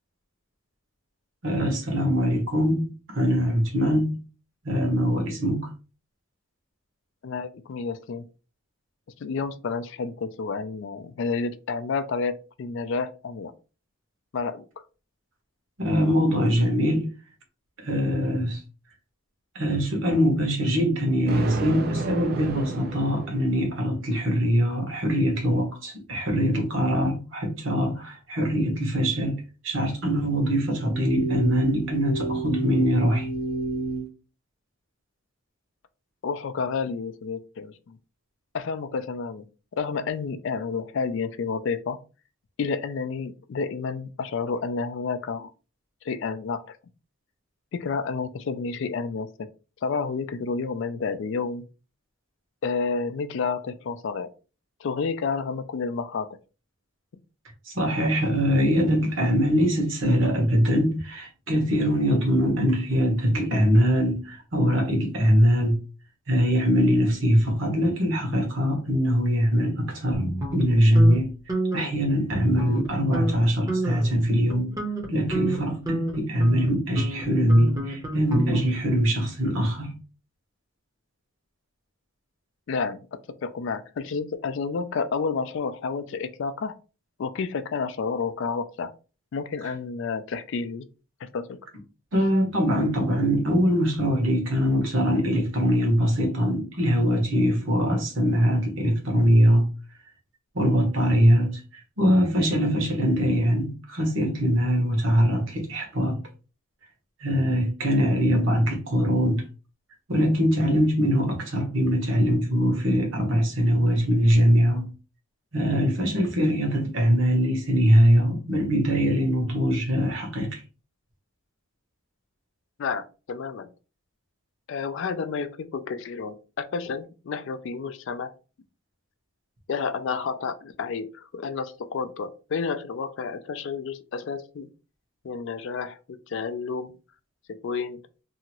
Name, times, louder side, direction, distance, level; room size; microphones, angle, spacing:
voice 1, 1.4-4.2 4.6-5.7 15.8-17.1 17.8-18.6 19.5-29.4 29.6-33.3 57.7-65.8 66.3-71.3 71.7-74.8 75.1-79.9 92.1-99.7 100.5-101.6 102.0-106.3 107.2-109.4 110.1-114.9 115.5-120.6, equal, 60° right, 1.1 m, -22 dB
voice 2, 7.2-8.3 9.2-13.5 14.3-14.7 36.2-38.0 38.5-42.0 42.6-45.5 46.0-46.8 47.7-49.5 49.8-51.6 52.6-54.3 54.8-56.3 82.7-86.7 87.2-88.9 89.3-90.9 91.2-91.6 92.1-92.2 122.8-123.7 124.7-128.3 129.7-134.7 135.2-137.0 137.5-138.0, left 5 dB, 60° left, 0.3 m, -30 dB
Thunder, 21.3-23.8, right 3 dB, 45° right, 0.3 m, -31 dB
sound 1, 30.8-34.1, right 3 dB, 45° left, 0.9 m, -29 dB
sound 2, 70.1-71.2 71.5-71.9 72.3-72.9 73.1-73.3 73.7-74.1 74.5-78.9, right 1 dB, 15° right, 0.7 m, -29 dB
2.7 x 2.4 x 2.9 m
head